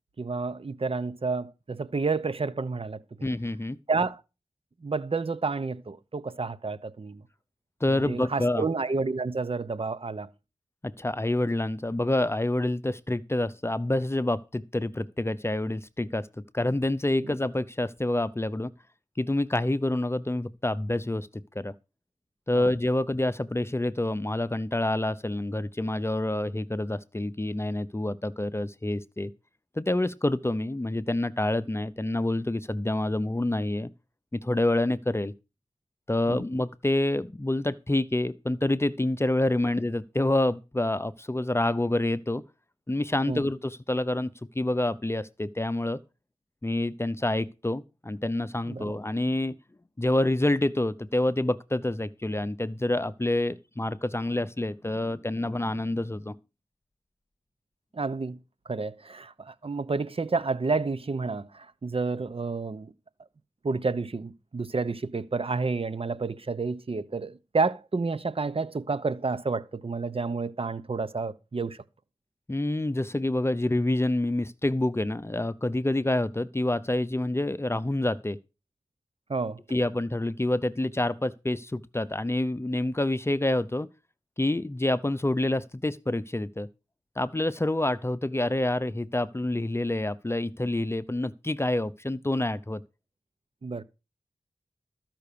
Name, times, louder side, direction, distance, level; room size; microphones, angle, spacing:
voice 1, 0.2-3.3 3.9-4.2 4.8-7.2 7.9-10.3 17.2-17.4 22.5-22.7 36.3-36.4 43.3-43.4 48.7-48.9 57.9-62.9 63.6-71.8 79.3-79.6 93.6-93.8, right 4 dB, 50° right, 0.9 m, -30 dB
voice 2, 3.2-3.8 7.8-8.6 10.8-16.3 16.5-18.7 19.2-21.3 21.5-21.7 22.5-29.3 29.8-33.9 34.3-35.3 36.1-42.4 42.9-44.3 44.5-46.0 46.6-49.5 50.0-56.3 72.5-78.4 79.7-83.9 84.4-86.7 87.2-92.8, left 1 dB, 20° left, 0.7 m, -27 dB
14.0 x 5.9 x 6.8 m
wide cardioid pair, 75°, 12 cm